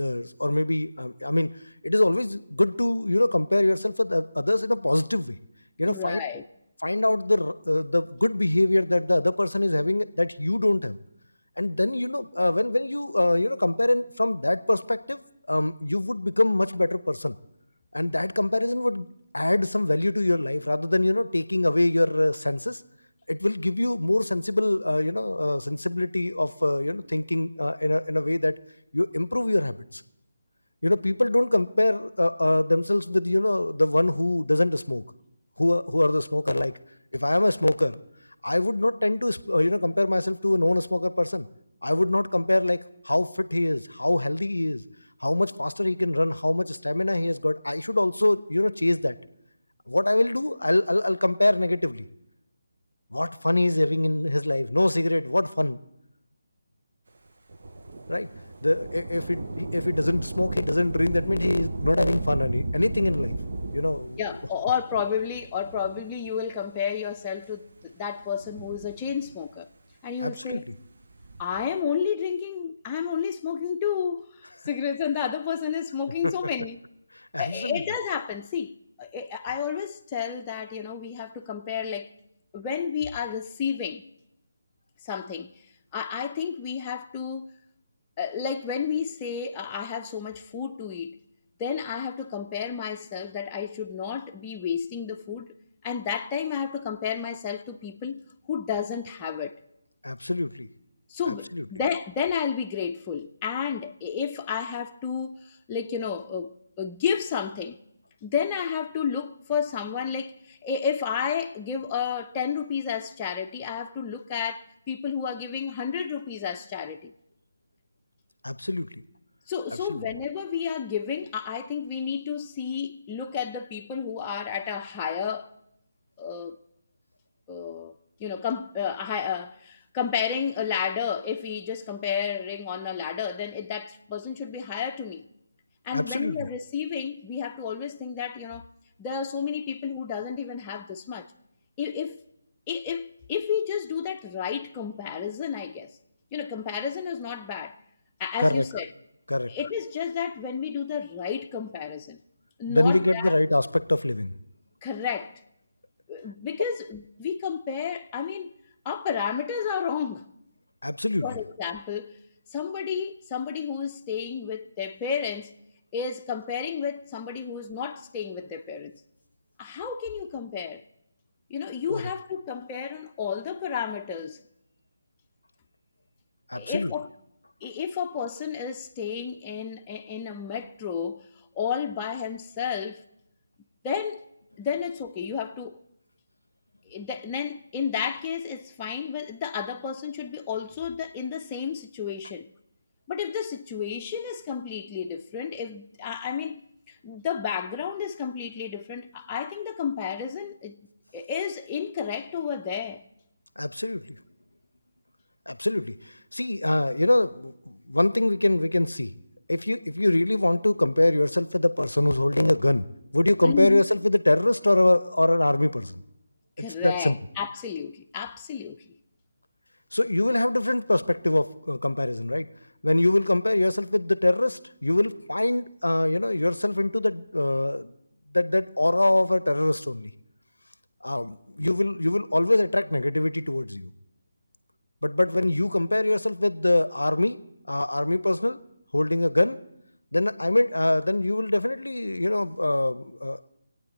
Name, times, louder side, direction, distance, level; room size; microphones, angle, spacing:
voice 1, 0.0-1.5 1.8-5.4 5.8-6.2 6.8-11.0 11.6-17.4 17.9-19.1 19.3-22.8 23.3-28.5 28.9-30.0 30.8-35.0 35.6-36.7 37.1-38.0 38.4-41.5 41.8-44.8 45.2-49.1 49.9-52.0 53.1-55.8 58.1-58.3 58.6-63.4 63.7-64.2 70.2-70.6 77.3-77.8 100.0-100.7 101.3-101.6 118.4-119.0 119.9-120.0 135.9-136.5 148.4-148.6 149.3-149.5 152.7-154.3 160.8-161.4 171.9-172.0 176.5-176.9 203.6-204.0 205.5-206.0 206.3-209.1 209.5-212.9 213.1-216.0 216.8-217.2 219.9-222.5 222.8-227.9 228.3-230.1 231.0-233.9 235.0-237.4 237.7-238.6 238.9-239.6 240.1-243.4, left 1 dB, 80° left, 0.5 m, -24 dB
voice 2, 5.9-6.4 64.2-69.7 70.0-70.7 71.4-74.2 74.7-76.8 77.4-82.1 82.5-84.0 85.0-85.5 85.9-87.5 88.2-91.2 91.6-95.5 95.8-99.6 101.1-107.8 108.2-117.1 119.5-125.5 126.2-126.6 127.5-127.9 128.2-135.2 135.8-138.7 139.0-141.3 141.8-142.2 142.7-145.9 146.3-147.8 148.2-148.9 149.5-152.2 152.6-153.3 154.8-155.4 156.1-158.5 158.8-160.3 161.2-162.1 162.5-165.5 165.9-169.0 169.6-170.8 171.5-174.4 176.6-177.1 177.6-181.3 181.6-183.0 183.8-184.3 184.6-185.8 186.9-192.5 193.1-196.6 196.9-200.8 201.1-203.0 213.4-213.8 216.6-218.8, left 7 dB, 20° left, 0.5 m, -31 dB
Thunder / Rain, 57.5-66.5 67.2-67.3 68.2-69.5 71.0-71.8, right 2 dB, 55° right, 0.8 m, -34 dB
25.5 x 8.8 x 4.1 m
figure-of-eight pair, 155°, 0 cm